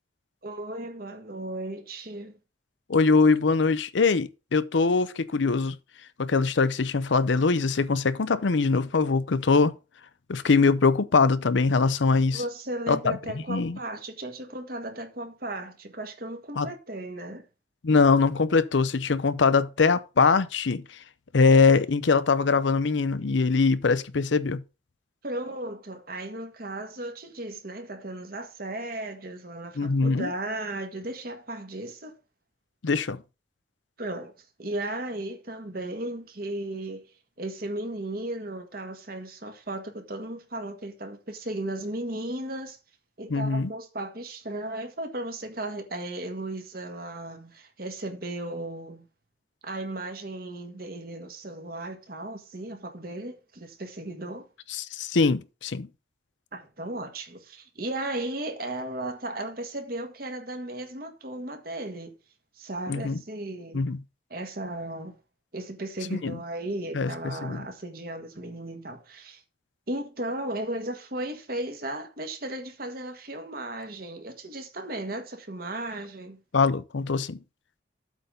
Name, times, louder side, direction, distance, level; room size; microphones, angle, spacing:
voice 1, 0.4-2.4 12.3-17.4 25.2-32.1 34.0-37.0 37.4-42.8 43.2-49.1 49.6-54.5 56.5-62.1 62.6-63.8 64.3-65.1 65.5-69.4 69.9-76.4, right 1 dB, 50° right, 1.6 m, -35 dB
voice 2, 2.9-5.8 6.2-9.8 10.3-12.4 12.9-13.2 13.5-13.8 16.6-16.7 17.8-20.8 21.3-24.6 29.8-30.3 32.8-33.2 43.3-43.7 54.7-55.9 62.9-63.2 63.7-64.0 66.1-66.4 66.9-67.6 76.5-77.4, left 4 dB, 80° left, 0.6 m, -22 dB
8.2 x 3.9 x 6.7 m
head